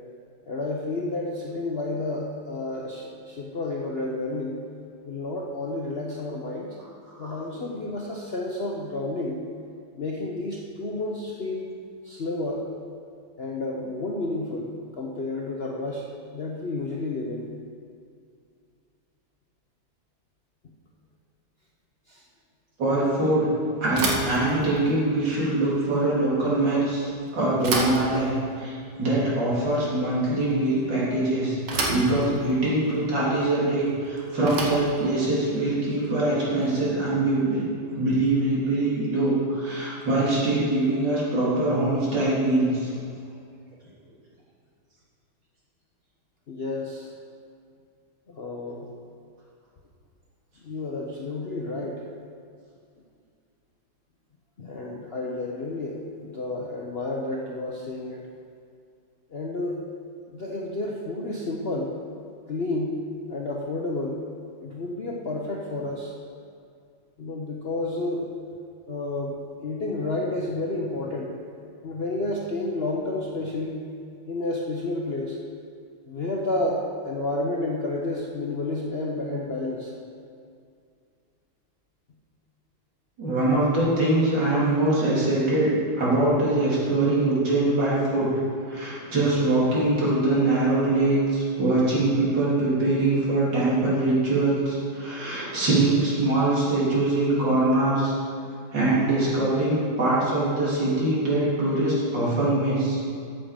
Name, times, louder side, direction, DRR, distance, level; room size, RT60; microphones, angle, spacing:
voice 1, 0.4-4.6 5.0-6.7 7.2-9.4 10.0-11.7 12.0-12.7 13.4-14.7 14.9-16.1 16.3-17.5 22.1-22.2 46.5-47.1 48.3-48.9 50.6-52.0 54.6-58.3 59.3-59.8 60.3-61.9 62.5-63.0 63.3-64.2 64.6-66.1 67.2-68.3 68.9-69.3 69.6-71.3 71.8-73.8 74.3-75.4 76.1-79.9, left 2 dB, 45° left, -2 dB, 0.8 m, -30 dB
voice 2, 22.8-23.5 23.8-31.6 31.9-37.6 38.0-42.9 83.2-85.7 86.0-88.3 88.7-98.1 98.7-103.0, right 2 dB, 65° right, -7 dB, 3.6 m, -23 dB
Bicycle / Thump thud, 23.9-37.0, right 3 dB, 85° right, 2.1 m, -34 dB
13.5 x 7.7 x 5.0 m, 2.3 s
omnidirectional pair, 2.1 m